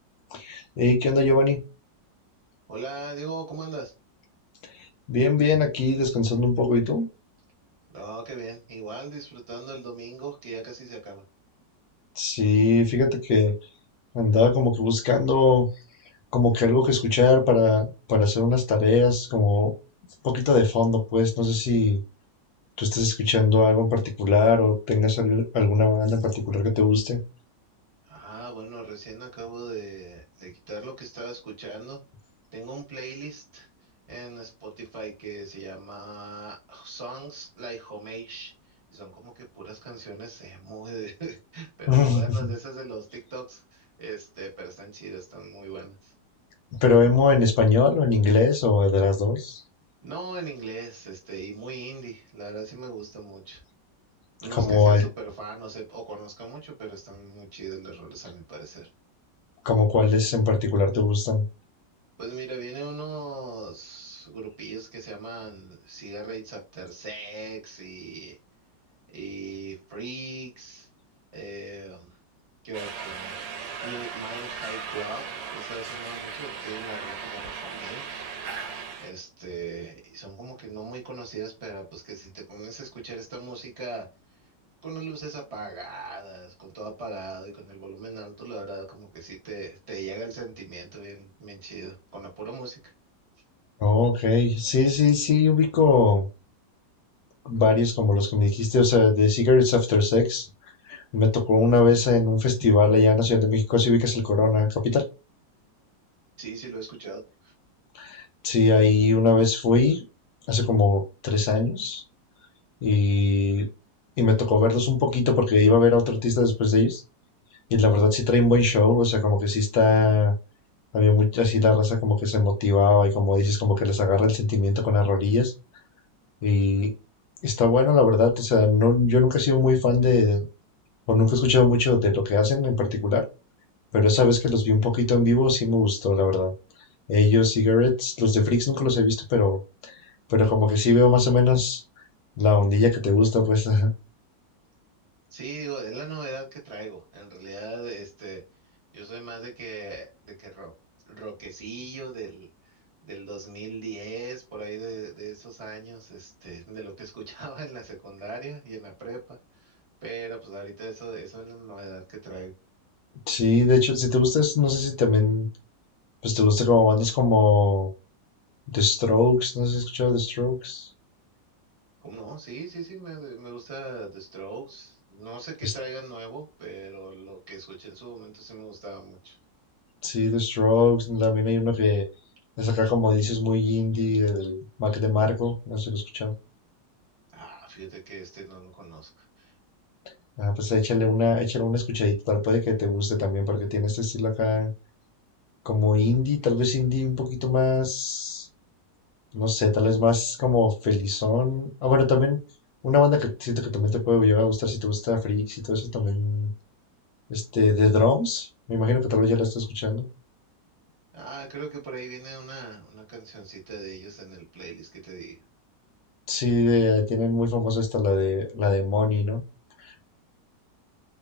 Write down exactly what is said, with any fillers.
Eh, ¿qué onda, Giovanni? Hola Diego, ¿cómo andas? Bien, bien, aquí descansando un poco. ¿Y tú? No, qué bien. Igual disfrutando el domingo que ya casi se acaba. Sí, fíjate que andaba como que buscando como que algo que escuchar para, para hacer unas tareas, como un poquito de fondo, pues. No sé si tú estás escuchando algo en particular o tengas al- alguna banda en particular que te guste. Ah, bueno, recién acabo de, de quitar lo que estaba escuchando. Tengo un playlist en Spotify que se llama Songs Like Homage. Y son como que puras canciones emo, de- pero modernas, de esas de los TikToks. Este, pero están chidas, están muy buenas. ¿Pero emo en español o en inglés o de las dos? No, en inglés, este, y muy indie. La verdad sí me gusta mucho. No es que Como, sea al- súper fan o, se- o conozca mucho, pero están muy chidos los roles a mi parecer. como cuáles en particular te gustan. Pues mira, vienen unos grupillos que se llaman Cigarettes After Sex y, y Freaks. Eh, ¿Qué otro? Mind, Mind High Club. Esa suena mucho, tiene una rola que se llama Homage. Este, y son como que no muy conocidas, pero pues que si te pones a escuchar esta música con las luces apagadas, con todo apagado y con el volumen alto, la verdad, como que sí te, te llega el sentimiento bien, bien chido, con la pura música. Ok, sí, sí, sí, ubico varios como los que me dijiste, o sea, de Cigarettes After Sex. Me tocó una vez en un festival allá en la Ciudad de México, si ubicas el Corona Capital. Sí, sí, lo he escuchado. Sí, ahí una vez fui, hace como tres años, y, y me tocó verlos un poquito porque iba a ver a otro artista después de ellos. Y la verdad sí traen buen show, o sea, como que sí está, había mucha, así la raza como que se motivaba y como dices, como que les agarra el sentimiento con las rodillas. Y está bueno, la verdad, o sea, no, yo nunca he sido muy fan de, o nunca he escuchado mucho de lo que hacen en particular. Pero esa vez que los vi un poquito en vivo sí me gustó, la verdad. Ellos, Cigarettes, los de Freaks nunca los he visto, pero, pero como que sí veo más o menos la ondilla que te gusta, pues. Ajá. Sí, digo, es la novedad que traigo. En realidad, este, yo soy más de que, de que rock, rockecillo del, del dos mil diez, por ahí de, de esos años, este, de lo que escuchaba en la secundaria y en la prepa. Pero pues ahorita eso, eso es la novedad que traigo. Sí, de hecho, si te gustas, no sé si también, pues te gusta como bandas como The Strokes, no sé si has escuchado The Strokes. ¿Cómo no? Sí, sí, sí, me, me gusta The Strokes. No sé qué Es- traigan nuevo, pero lo que escuché en su momento sí me gustaba mucho. sí, The Strokes, también hay uno que es acá como dices muy indie, el Mac de Marco, no sé si lo has escuchado. Ah, fíjate que este no lo conozco. Ah, pues échale una, échale una escuchadita, tal puede que te guste también, porque tiene este estilo acá como indie, tal vez indie un poquito más, no sé, tal vez más como felizón. Ah, bueno, también una banda que siento que también te puede llegar a gustar si te gusta Freaks y todo eso también, este, The Drums, me imagino que tal vez ya la estás escuchando. Ah, creo que por ahí viene una, una cancioncita de ellos en el playlist que te digo. Sí, de- tienen muy famosa esta, la de, la de Money, ¿no?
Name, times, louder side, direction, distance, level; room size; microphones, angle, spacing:
voice 1, 0.3-1.6 4.8-7.1 12.2-13.5 14.1-15.7 16.3-19.7 20.2-22.0 22.8-27.2 41.9-42.2 46.8-49.6 54.5-55.1 59.6-61.4 93.8-96.3 97.5-100.5 100.9-105.0 107.9-110.0 110.5-112.0 112.8-113.7 114.2-117.0 117.7-120.3 120.9-125.5 126.4-126.9 127.4-130.5 131.1-133.2 133.9-136.5 137.1-139.9 140.3-141.8 142.4-143.9 163.3-165.5 166.2-167.9 168.7-170.9 175.6-175.7 180.0-182.0 182.6-186.3 190.4-194.7 195.7-198.5 199.3-202.4 202.8-206.5 207.3-210.0 216.3-219.4 219.8-220.2, left 4 dB, 70° left, 1.0 m, -21 dB
voice 2, 2.7-3.9 7.9-11.2 28.1-32.0 32.5-33.7 34.1-46.1 50.0-53.6 54.4-58.9 62.2-68.4 69.1-70.9 71.3-72.2 72.6-73.4 73.8-75.2 75.5-78.3 79.0-84.0 84.8-92.9 106.4-107.5 111.3-111.4 145.3-148.4 148.9-150.7 151.1-162.5 172.0-179.4 187.3-189.5 211.1-215.4, right 4 dB, 45° right, 0.4 m, -39 dB
sound 1, 72.7-79.1, right 6 dB, 80° right, 1.2 m, -37 dB
3.0 x 2.2 x 2.2 m
omnidirectional pair, 2.0 m